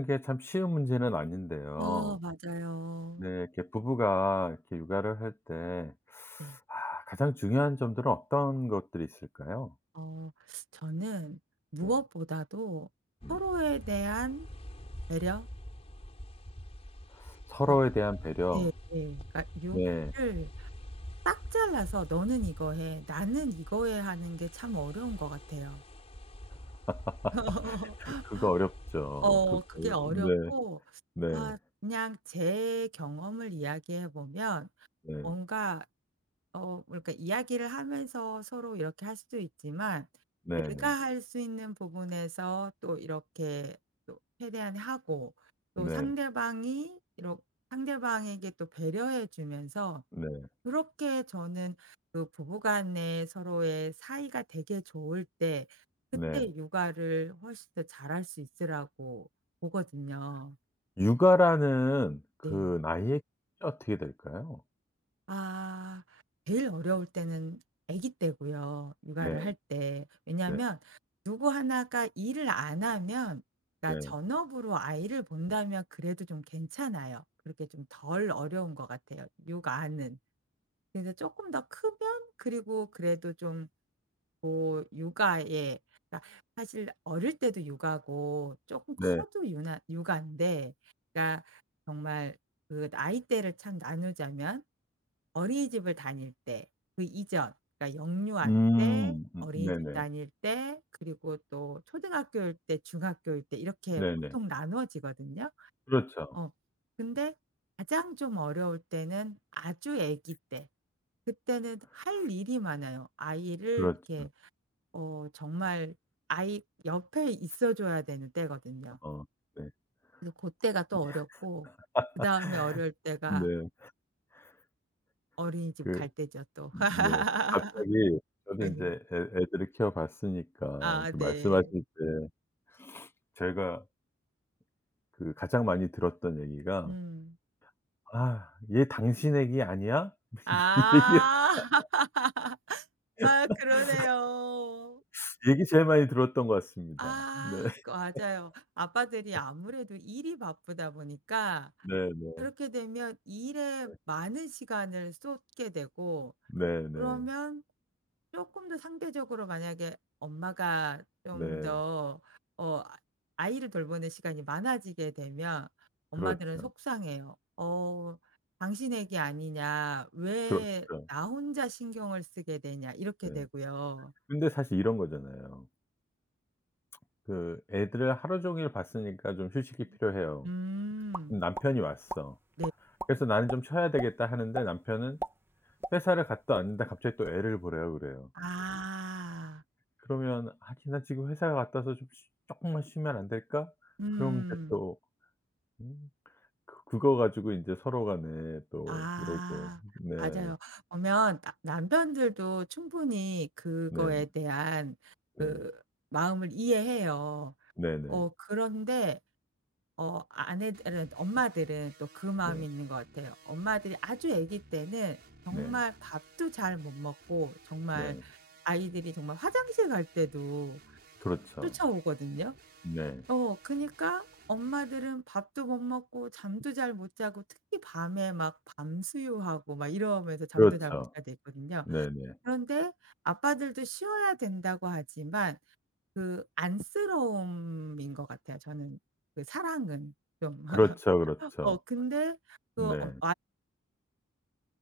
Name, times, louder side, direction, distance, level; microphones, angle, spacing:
voice 1, 0.0-2.1 3.2-9.7 11.8-11.9 13.2-13.4 17.5-18.7 19.7-20.1 26.9-27.4 27.7-27.8 28.0-29.4 29.8-30.5 31.2-31.5 35.1-35.3 40.5-40.9 45.8-46.1 50.1-50.5 56.1-56.4 61.0-62.2 62.5-63.2 63.6-64.6 69.2-69.5 70.5-70.6 73.9-74.1 89.0-89.2 98.4-100.0 104.0-104.4 105.9-106.4 113.8-114.0 119.0-119.2 119.6-119.7 121.9-122.8 123.3-123.9 125.8-126.1 126.7-127.2 127.5-128.2 128.5-132.3 132.8-133.1 133.4-133.8 135.2-136.9 138.1-141.2 141.6-141.7 143.2-143.3 143.7-144.1 145.1-147.8 148.1-148.2 151.8-152.4 153.9-154.0 156.5-157.2 161.3-161.8 166.2-166.4 170.5-171.0 173.2-173.4 174.3-175.6 177.3-180.5 181.3-182.3 183.1-185.2 185.9-188.3 190.1-192.0 192.6-193.7 194.2-194.4 194.7-195.0 195.8-196.1 196.7-199.7 200.0-200.5 203.9-204.2 205.4-205.6 207.8-208.2 212.5-212.7 215.5-215.8 217.9-218.2 221.2-221.7 222.8-223.2 230.6-231.1 231.9-232.4 240.7-241.7 242.8-243.2, left 1 dB, 10° left, 0.8 m, -30 dB
voice 2, 1.8-3.3 6.4-6.6 9.9-11.4 11.7-12.9 13.3-14.5 15.1-15.5 17.7-17.8 18.5-19.8 20.1-20.5 21.2-25.8 27.3-28.5 29.2-30.8 31.3-34.7 35.2-35.8 36.5-40.1 40.6-43.8 44.1-45.3 45.8-47.4 47.7-50.0 50.6-55.7 56.1-59.3 59.6-60.5 62.4-62.7 65.3-66.0 66.5-67.6 67.9-71.0 71.2-73.4 73.8-80.2 80.9-83.7 84.4-85.8 86.1-90.7 91.1-91.6 91.9-92.4 92.7-94.6 95.3-96.6 97.0-97.5 97.8-98.5 98.8-99.1 99.4-104.0 104.3-105.7 106.4-106.5 107.0-107.3 107.9-110.7 111.3-114.3 114.9-115.9 116.3-119.0 120.2-121.7 122.2-123.5 125.4-127.7 128.6-128.9 130.8-131.6 136.8-137.4 140.5-142.8 143.2-145.0 147.0-148.5 148.8-151.7 152.4-156.3 157.0-157.6 158.3-162.2 162.6-163.0 163.4-165.7 166.1-168.2 168.6-174.1 180.4-181.4 182.6-182.7 188.3-189.6 194.0-194.8 198.9-199.8 200.2-205.1 205.4-205.8 206.1-207.5 208.1-209.2 210.0-215.2 215.5-218.4 218.6-220.8 221.6-222.6 223.3-227.4 227.7-230.9 231.3-231.9 232.4-232.9 233.2-235.6 236.2-239.0 239.4-240.1 240.4-240.8 241.4-242.4 242.8-243.3, right 3 dB, 80° right, 1.4 m, -33 dB
sound 1, 13.2-30.1, equal, 30° left, 5.4 m, -45 dB
sound 2, 181.1-181.7 182.1-182.2 182.6-183.1 183.5-183.6 184.0-184.1 184.5-184.7 185.0-186.3 186.5-186.7 187.1-187.4, right 2 dB, 10° right, 2.2 m, -37 dB
sound 3, 210.7-225.1, right 4 dB, 50° right, 7.2 m, -57 dB
head